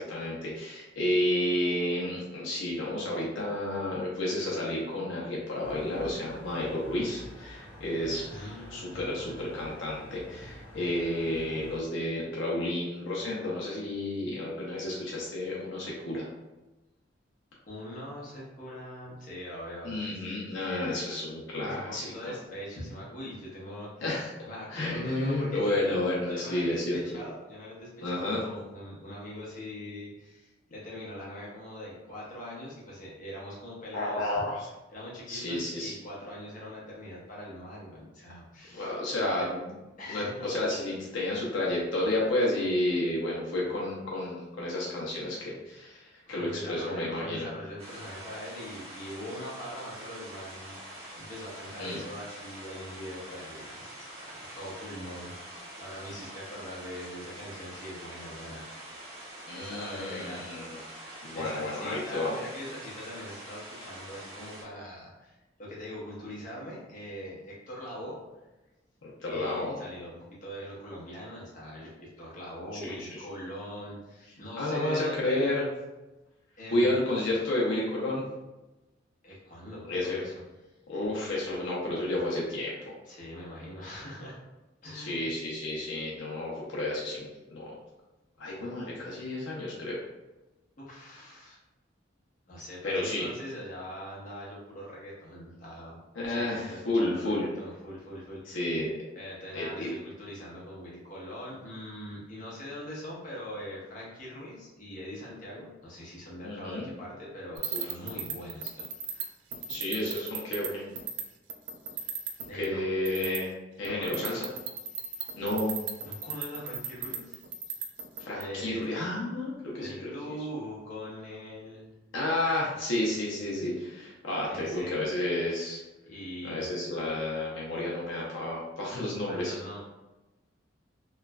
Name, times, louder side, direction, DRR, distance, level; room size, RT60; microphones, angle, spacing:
voice 1, 0.0-16.3 19.8-22.3 24.0-24.3 24.7-27.2 28.0-28.4 33.9-34.7 35.3-35.9 38.7-39.8 40.1-47.5 51.8-52.0 59.5-60.8 61.2-62.3 69.0-69.8 72.7-73.1 74.6-75.6 76.7-78.2 79.9-80.2 80.9-82.8 84.8-87.8 88.4-90.0 92.8-93.3 96.2-97.5 98.5-98.9 99.5-99.9 106.4-106.9 107.7-107.9 109.7-110.8 112.6-113.5 113.8-114.4 115.4-115.7 118.2-120.1 122.1-125.8 126.4-129.5, left 1 dB, 90° left, -5 dB, 0.7 m, -31 dB
sound 1, 5.6-11.8, equal, 10° left, 1.0 m, -47 dB
voice 2, 8.3-9.1 17.7-21.1 21.6-24.0 24.4-26.0 26.3-34.4 34.9-39.5 40.0-40.5 46.3-58.6 59.5-60.6 60.9-68.2 69.3-75.7 76.6-77.0 79.2-80.3 83.0-84.4 84.8-85.3 90.8-91.6 92.5-96.0 96.3-96.4 96.7-98.7 99.1-109.3 112.5-112.8 113.8-114.4 116.0-117.4 118.3-118.8 119.8-121.9 124.5-125.0 126.1-126.7 129.3-129.8, equal, 45° left, -5 dB, 0.9 m, -42 dB
sound 2, 47.8-64.6, right 1 dB, 35° right, 1.1 m, -45 dB
sound 3, 107.6-110.7 111.0-111.2 111.5-112.6 113.1-113.4 113.8-118.4, right 7 dB, 70° right, 0.3 m, -35 dB
3.0 x 2.3 x 2.3 m, 1.0 s
head